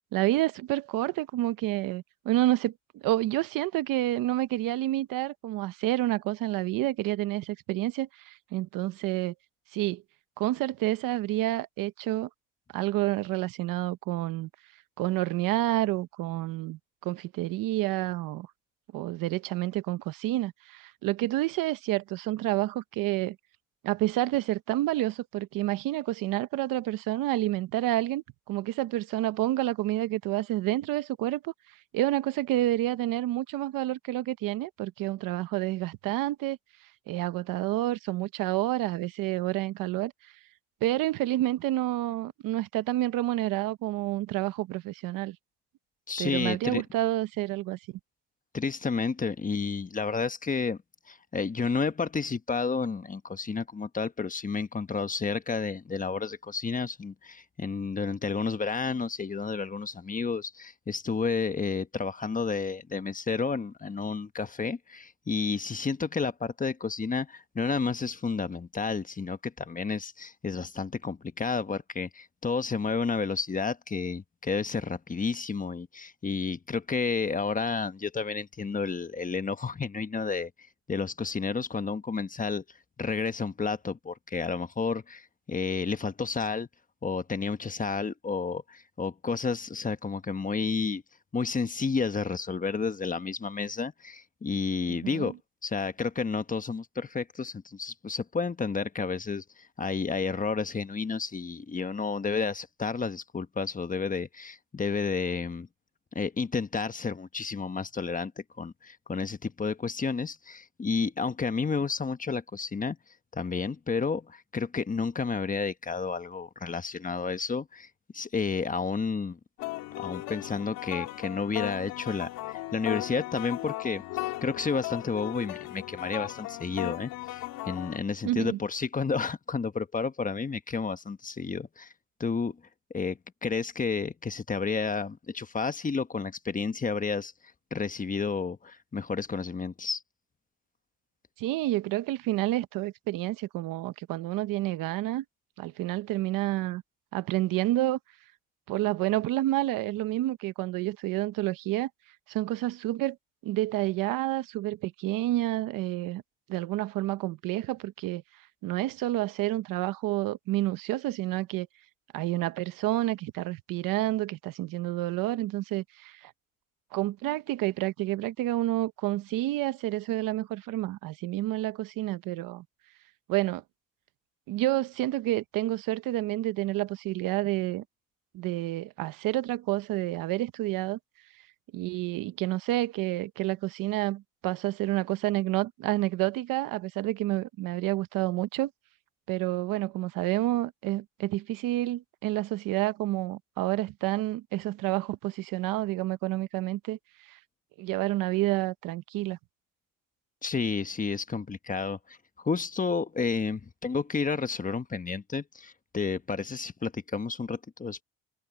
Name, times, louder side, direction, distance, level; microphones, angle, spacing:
voice 1, 0.1-9.3 9.7-10.0 10.4-12.3 12.7-14.5 15.0-18.5 18.9-23.4 23.8-31.5 31.9-36.6 37.1-40.1 40.8-45.4 46.2-47.8 94.9-95.3 128.2-128.6 141.4-145.2 145.6-146.8 147.1-148.0 148.7-151.9 152.3-153.2 153.4-156.2 156.5-158.2 158.6-161.7 162.1-166.3 166.9-172.6 173.3-173.6 174.5-177.8 178.3-181.0 181.7-188.7 189.3-197.0 197.3-197.4 197.8-199.4, right 16 dB, 85° right, 1.0 m, -29 dB
voice 2, 46.1-46.8 48.5-50.8 51.1-80.5 80.9-82.6 83.0-86.7 87.0-91.0 91.3-95.3 95.6-99.4 99.8-105.7 106.1-108.3 108.6-113.0 113.3-117.9 118.1-119.4 120.0-124.0 124.4-131.9 132.2-132.6 132.9-137.3 137.7-140.0 200.4-202.2 202.4-208.0, left 5 dB, 25° left, 1.2 m, -31 dB
sound 1, 119.6-128.0, left 17 dB, 90° left, 2.8 m, -36 dB
cardioid pair, 95°, 33 cm